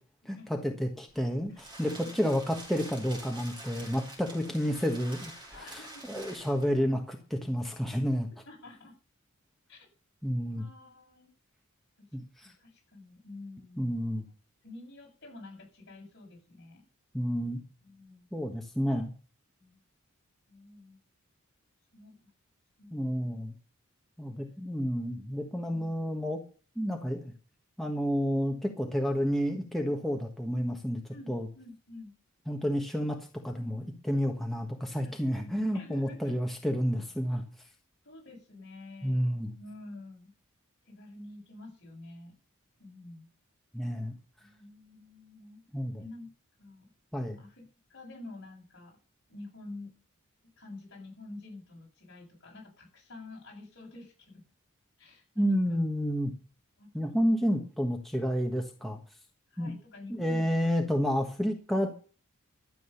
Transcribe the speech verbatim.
立ててきて、で、こっちが分かってるかどうかなんて全く気にせず喋りまくってきますからね。うん、あー、確かに、ううん。ん、国によってもなんか違いそうですね。うん、うん、そうですね。うん、そうなんですうね。ん、ベ、うん、ベトナムも、なんか、あの結構手軽に行ける方だと思いますんで、ちょっと、うんうんうん。本当に週末とかでも行ってみようかなとか最近思ったりはしてるんですが。そうですうね。ん、うん。手軽に行けますよね。うん。ねえなんで、え、なんか、はい。アフリカでのなんか、日本、感じた日本人との違いとか、なんかたくさんありそうですけど、う何かん、日本人との違いですか。うはい、とか日ん本人、えーと、まあ、アフリカ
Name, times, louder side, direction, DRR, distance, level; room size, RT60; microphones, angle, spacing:
voice 1, 0.2-8.3 10.2-10.6 12.1-12.5 13.8-14.2 17.1-17.6 18.3-19.1 22.9-23.5 24.2-26.4 26.8-27.3 27.8-31.0 31.3-31.5 32.5-33.2 33.4-37.4 39.0-39.6 43.7-44.1 45.7-46.0 47.1-47.4 55.4-56.3 56.9-59.0 59.6-59.7 60.2-61.9, equal, ahead, 2 dB, 1.4 m, -30 dB
sound 1, 1.1-6.8, right 1 dB, 20° right, 6.1 m, -47 dB
voice 2, 5.5-6.1 8.3-9.0 9.7-9.9 10.6-11.3 12.0-12.1 12.4-14.2 14.6-16.8 17.8-18.2 19.6-19.8 20.5-21.0 21.9-22.2 22.8-23.4 31.1-32.1 35.0-36.4 38.0-39.2 39.6-40.3 40.9-42.3 42.8-43.3 44.4-45.6 46.0-46.3 46.6-46.9 47.4-47.6 47.9-49.0 49.3-49.9 50.6-54.4 55.0-55.8 56.8-56.9 59.5-60.7, left 2 dB, 55° left, -1 dB, 7.4 m, -49 dB
13.0 x 8.0 x 7.1 m, 0.37 s
head